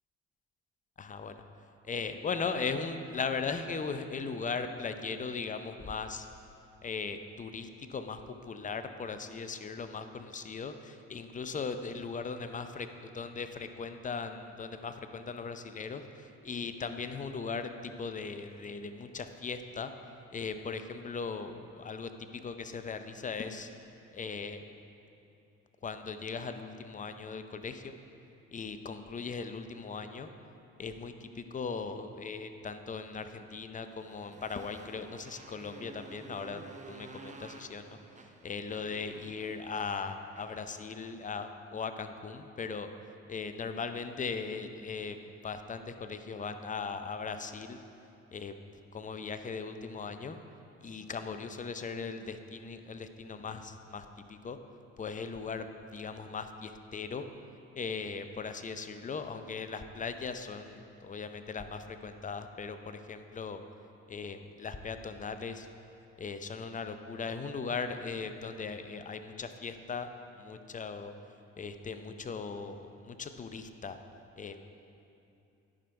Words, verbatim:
Ajá, bueno. Eh, bueno, es un, la verdad es que es el lugar playero, digamos, más eh, turístico, más popular, por así decirlo, más conocido, e incluso el lugar donde más fre- donde frecuentan, donde más frecuentan los brasileros, y también es un lugar tipo de, de, de mucha fiesta. Eh, por ejemplo, algo típico que se realiza es eh, cuando llegas al último año del colegio y concluyes el último año, es muy típico eh, tanto en Argentina como en Paraguay, creo, no sé si Colombia también, ahora tú me comentas si sí o no, eh, lo de ir a, a Brasil a- o a Cancún, pero eh, normalmente eh, bastantes colegios van a, a Brasil eh, como viaje de último año, y Camboriú suele ser el destino, el destino más, más típico, pues es el lugar, digamos, más fiestero, eh, por así decirlo, aunque las playas son obviamente las más frecuentadas, pero por ejemplo eh, las peatonales eh, son una locura. Es un lugar eh, donde eh, hay mucha fiesta, mucho, este, mucho, mucho turista. eh,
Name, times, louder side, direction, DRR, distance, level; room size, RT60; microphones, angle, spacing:
voice 1, 1.0-1.4 1.8-6.3 6.8-19.9 20.3-22.1 22.4-23.7 24.1-24.6 25.8-28.0 28.5-30.3 30.8-36.6 36.9-38.0 38.4-42.9 43.3-47.8 48.3-48.5 48.9-50.4 50.8-54.6 55.0-57.2 57.8-63.6 64.1-65.7 66.2-70.1 70.4-71.1 71.6-74.0 74.4-74.6, left 5 dB, 25° left, 9 dB, 0.6 m, -38 dB
Motorcycle, 33.9-41.3, right 3 dB, 20° right, 0.7 m, -52 dB
11.0 x 5.2 x 4.5 m, 2.7 s
hypercardioid pair, 60°, 34 cm